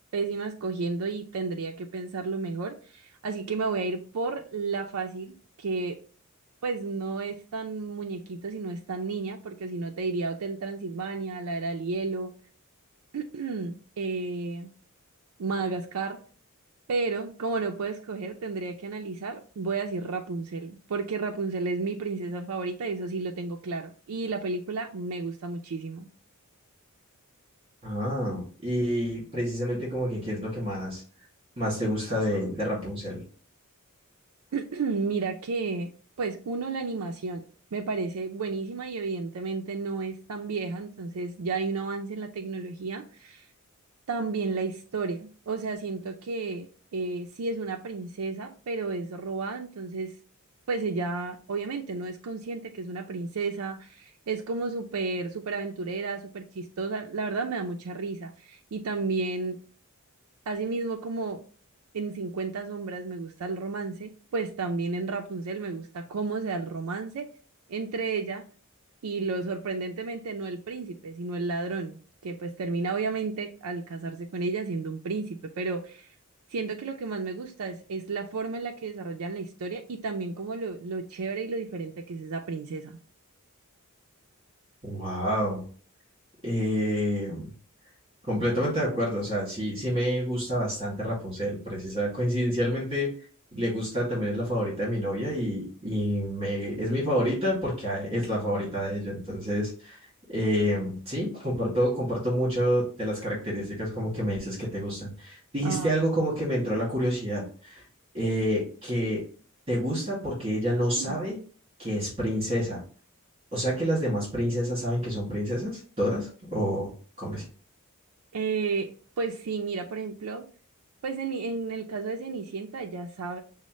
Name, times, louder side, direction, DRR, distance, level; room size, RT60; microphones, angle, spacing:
voice 1, 0.1-5.3 5.6-6.0 6.6-12.3 13.1-14.7 15.4-16.2 16.9-26.1 34.5-35.9 36.2-37.4 37.7-43.5 44.1-50.1 50.7-59.6 60.5-61.4 61.9-67.3 67.7-68.4 69.0-76.1 76.5-83.0 105.6-105.9 111.1-111.2 118.3-118.9 119.2-120.5 121.0-123.4, right 4 dB, 80° right, 3 dB, 0.4 m, -32 dB
voice 2, 27.8-31.0 31.6-33.2 84.8-85.6 86.4-87.5 88.3-93.1 93.5-100.0 100.3-107.8 108.1-109.2 109.7-111.4 111.8-112.8 113.5-116.9 117.2-117.5, equal, 25° right, -7 dB, 2.2 m, -28 dB
6.2 x 2.1 x 3.1 m, 0.42 s
head